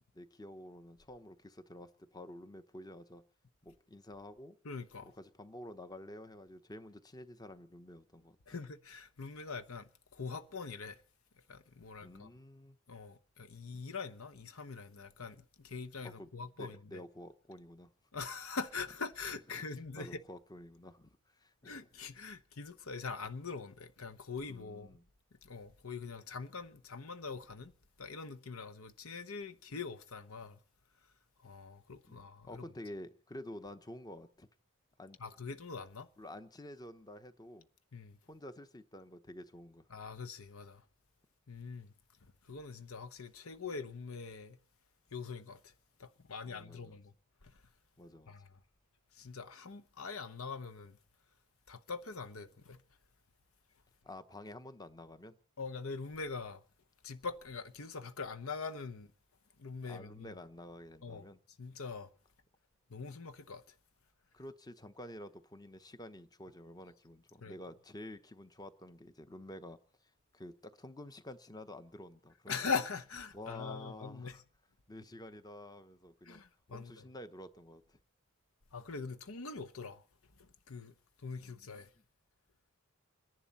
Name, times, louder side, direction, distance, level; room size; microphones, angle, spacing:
voice 1, 0.1-3.2 3.6-4.6 5.0-8.4 12.0-12.8 16.0-16.3 16.6-17.9 19.5-19.6 20.0-21.7 24.5-25.0 32.1-32.2 32.5-34.5 35.0-35.2 36.2-37.7 38.3-39.9 46.4-47.0 48.0-48.3 54.0-55.3 59.9-61.4 64.3-72.7 73.3-74.4 74.9-76.4 76.7-78.0 81.4-81.8, left 1 dB, 20° left, 1.0 m, -50 dB
voice 2, 4.6-5.2 8.5-11.0 11.5-12.3 12.9-17.0 18.1-20.2 21.6-25.0 25.4-27.7 28.0-30.6 31.4-32.7 35.2-36.1 37.9-38.2 39.9-40.8 41.5-41.9 42.2-44.6 45.1-45.7 46.0-47.1 47.4-47.6 48.3-48.6 49.1-51.0 51.7-52.8 55.6-56.6 57.0-59.1 59.6-60.3 61.0-61.3 61.6-62.1 62.9-63.7 67.4-67.6 72.5-74.4 76.2-77.1 78.7-80.0 80.4-81.9, left 4 dB, 75° left, 1.0 m, -43 dB
29.5 x 11.0 x 4.2 m
head